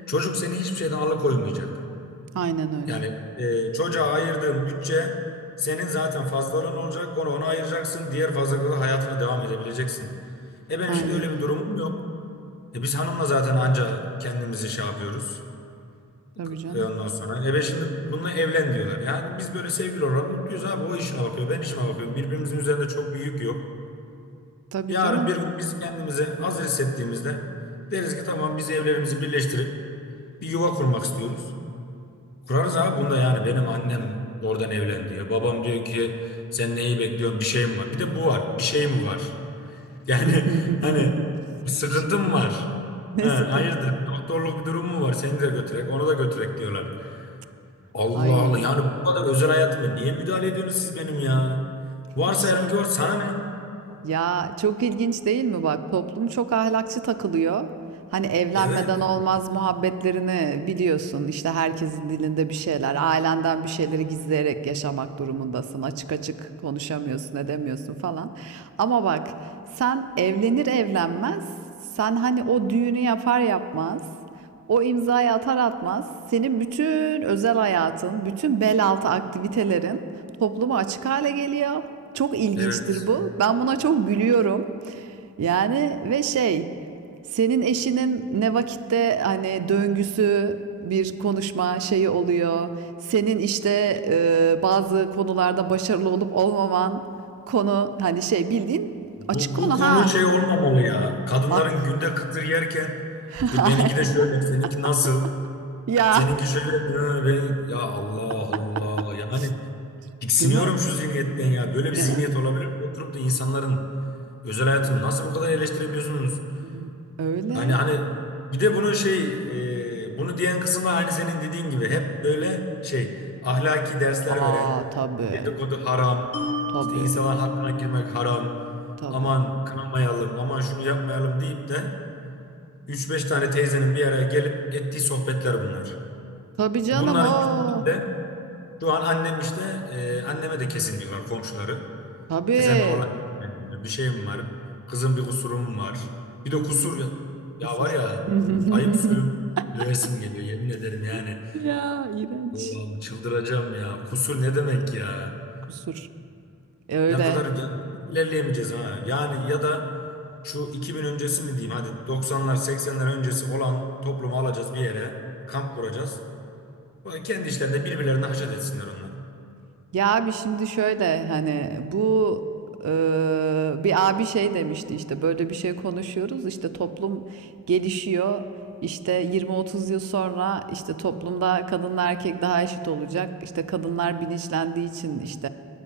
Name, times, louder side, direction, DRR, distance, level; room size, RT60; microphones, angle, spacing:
voice 1, 0.1-1.7 2.9-5.2 5.6-10.2 10.7-12.0 12.7-15.4 16.4-23.6 24.9-27.4 27.9-29.7 30.4-31.4 32.5-39.3 39.7-39.8 40.1-41.1 41.6-42.7 43.2-47.3 47.9-51.7 52.2-53.4 58.6-58.9 82.6-82.8 99.3-102.9 103.5-105.3 106.1-109.6 110.2-113.9 114.4-116.4 117.5-118.1 118.5-124.8 125.2-126.3 126.9-128.5 129.1-131.9 132.9-136.0 136.9-138.0 138.8-141.8 142.6-143.1 143.4-144.5 144.9-146.1 146.4-147.2 147.6-148.3 148.7-149.3 149.7-151.6 152.5-155.4 157.1-157.7 158.1-159.8 160.4-165.2 165.5-166.2 167.0-169.2, left 1 dB, 45° left, 5 dB, 0.6 m, -25 dB
voice 2, 2.3-3.0 10.9-11.5 16.4-16.8 24.7-25.3 40.3-41.3 41.9-42.2 43.1-43.7 48.1-48.7 52.5-52.6 54.0-57.7 58.1-66.4 66.6-69.3 69.8-71.4 72.0-74.0 74.7-80.0 80.4-81.9 82.1-85.1 85.4-86.7 87.3-90.6 90.8-97.0 97.5-98.9 99.3-100.1 101.5-101.6 103.3-103.9 105.9-106.3 110.4-110.8 111.9-112.2 116.6-116.9 117.2-117.8 124.3-125.5 126.7-127.1 129.0-129.2 136.6-137.8 142.3-143.0 146.5-146.9 148.3-149.2 151.1-151.2 151.5-152.7 155.7-156.1 156.9-157.4 169.9-172.4 172.8-178.4 178.8-185.5, right 7 dB, 70° right, 12 dB, 0.3 m, -24 dB
Mallet percussion, 126.3-129.6, left 2 dB, 85° left, 1.8 m, -32 dB
8.8 x 4.9 x 6.9 m, 2.5 s
head